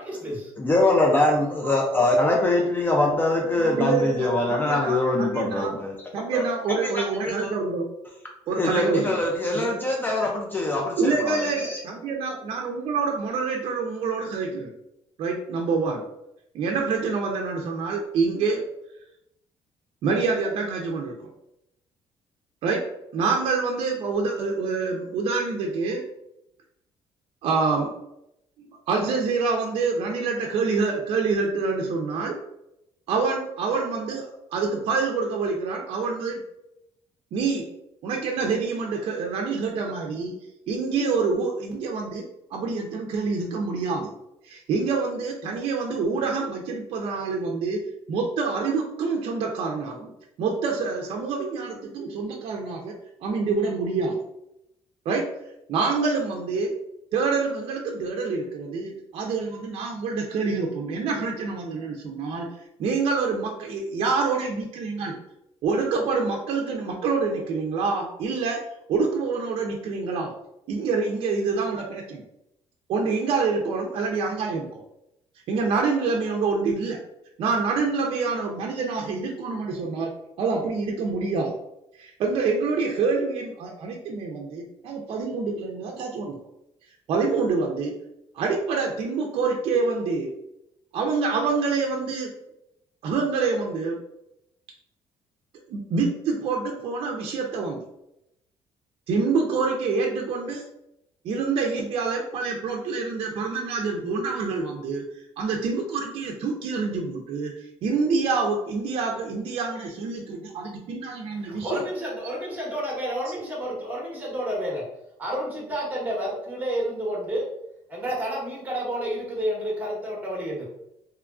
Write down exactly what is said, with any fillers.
ஜெயபாலா, நான் அழைப்பை ஏற்றி நீங்க வந்ததுக்கு நன்றி ஜெயபாலா. நான் இதோட பண்றேன். எல்லாரும் சேர்ந்து அவர் அப்படி அப்படி நான் உங்களோட மாடரேட்டர் உங்களோட கதைக்கிறேன். Right, number one. இங்க என்ன பிரச்சனை வந்தேன்னு சொன்னால், இங்கே மரியாதையா தான் காட்சி கொண்டிருக்கோம். ரைட், நாங்கள் வந்து உதாரணத்துக்கு அல் ஜஸீரா வந்து ரணிலட்ட கேள்வி கேள்வி கேட்கிறான்னு சொன்னால், அவன் அவன் வந்து அதுக்கு பதில் கொடுக்க வலிக்கிறான். அவன் வந்து நீ உனக்கு என்ன தெரியும் என்று ரணில் கேட்ட மாதிரி இங்கே ஒரு இங்க வந்து அப்படி எத்தனை கேள்வி இருக்க முடியாது. இங்க வந்து தனியே வந்து ஊடகம் வச்சிருப்பதனால வந்து மொத்த அறிவுக்கும் சொந்தக்காரனாகும், மொத்த சமூக விஞ்ஞானத்துக்கும் சொந்தக்காரனாக அமைந்து விட முடியாது. ரைட், நாங்களும் வந்து தேடல், எங்களுக்கு தேடல் இருக்கிறது. அதுகள் வந்து நான் உங்கள்ட்ட கேள்வி கேட்போம். என்ன பிரச்சனை வந்ததுன்னு சொன்னால், நீங்கள் ஒரு மக்கள் யாரோட நிற்கிறீங்கள்? ஒடுக்கப்படும் மக்களுக்கு மக்களோட நிற்கிறீங்களா இல்ல ஒடுக்குபவனோட நிற்கிறீங்களா? இங்க இங்க இதுதான் பிரச்சனை. ஒன்று இங்கால இருக்கணும் அல்லது அங்கால இருக்கும். இங்க நடுநிலைமை ஒன்று ஒன்று இல்லை. நான் நடுநிலைமையான மனிதனாக இருக்கணும் என்று சொன்னால் அது அப்படி இருக்க முடியாது. எங்கள் எங்களுடைய கேள்வியின் அனைத்துமே வந்து நாங்கள் பதிமூன்று கிழமை காட்சி கொண்டோம். பதிமூன்று வந்து அடிப்படை திம்பு கோரிக்கையை வந்து அவங்க அவங்களே வந்து அவங்களே வந்து வித்து போட்டு போன விஷயத்தை வந்து திம்பு கோரிக்கை ஏற்றுக்கொண்டு இருந்த ஈபியால பழைய புலோட்ல இருந்த பரந்தன்ராஜன் போன்றவர்கள் வந்து அந்த திம்பு கோரிக்கையை தூக்கி எறிஞ்சு போட்டு இந்தியாவுக்கு இந்தியாவுக்கு இந்தியாவை சொல்லிக்கொண்டு அதுக்கு பின்னால் நடந்த விஷயம். ஒரு நிமிஷம் ஒரு நிமிஷத்தோட வேலை ஒரு நிமிஷம் ஒரு நிமிஷத்தோட வேலை அருண் சித்தார்த் என்றவர் கீழே இருந்து கொண்டு எங்களை தடம் மீன் கடை போல இருக்குது என்று கருத்தை வெளியிட்டது.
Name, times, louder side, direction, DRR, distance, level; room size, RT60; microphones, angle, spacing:
voice 1, 0.0-0.5 111.3-114.8 115.2-117.5 117.9-120.6, equal, 15° right, -3 dB, 1.0 m, -30 dB
voice 2, 0.6-5.9 6.3-6.4 6.8-7.5 8.6-11.8, left 2 dB, 20° left, 0 dB, 0.3 m, -23 dB
voice 3, 3.8-5.7 6.1-7.8 8.5-9.2 9.5-9.7 11.0-14.7 15.2-16.0 16.5-18.6 20.0-21.3 22.6-22.8 23.1-26.0 27.4-27.9 28.6-32.3 33.1-36.4 37.3-37.7 38.0-40.3 40.7-42.2 42.5-44.1 44.4-47.8 48.1-50.1 50.4-52.9 53.2-54.2 55.1-55.2 55.7-56.7 57.1-62.5 62.8-65.2 65.6-68.6 68.9-70.3 70.7-72.2 72.9-74.8 75.5-77.0 77.4-80.1 80.4-81.6 82.0-86.3 87.1-87.9 88.3-90.3 90.9-92.3 93.0-94.0 95.7-97.8 99.1-100.6 101.2-105.0 105.4-111.8, right 4 dB, 60° right, 1 dB, 0.4 m, -26 dB
3.0 x 2.3 x 2.3 m, 0.82 s
cardioid pair, 140°, 11 cm